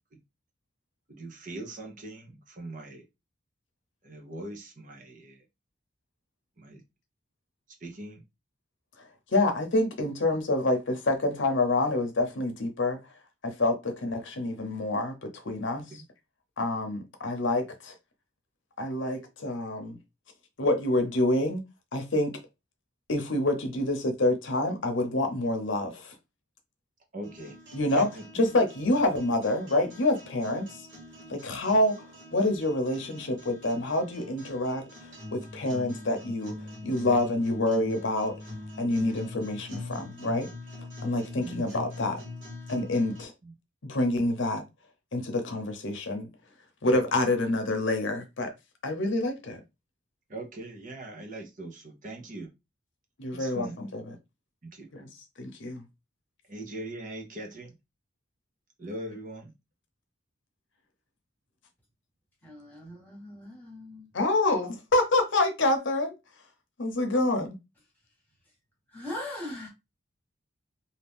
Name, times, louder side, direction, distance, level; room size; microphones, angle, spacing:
voice 1, 1.1-3.0 4.0-5.4 6.6-6.8 7.8-8.2 15.7-16.0 27.1-27.6 28.0-28.2 41.4-41.7 43.4-43.5 50.3-52.5 53.3-53.8 54.6-54.9 56.5-57.7 58.8-59.5, right 1 dB, 40° right, 0.7 m, -41 dB
voice 2, 9.3-13.0 13.4-16.0 16.6-17.9 18.8-20.0 20.6-21.6 21.9-22.4 23.1-26.1 27.7-28.1 28.3-30.7 31.3-32.0 32.3-34.8 35.3-36.5 36.8-38.3 38.8-40.5 41.0-42.2 42.7-43.3 43.8-44.7 45.1-46.3 46.8-48.5 48.8-49.6 53.2-54.0 54.9-55.1 55.4-55.8 64.1-66.1 66.8-67.6, left 2 dB, 65° left, 0.7 m, -27 dB
sound 1, 27.2-43.2, left 2 dB, 65° right, 1.5 m, -43 dB
voice 3, 62.4-64.1 68.9-69.7, left 1 dB, 10° left, 1.3 m, -40 dB
2.7 x 2.5 x 3.5 m
head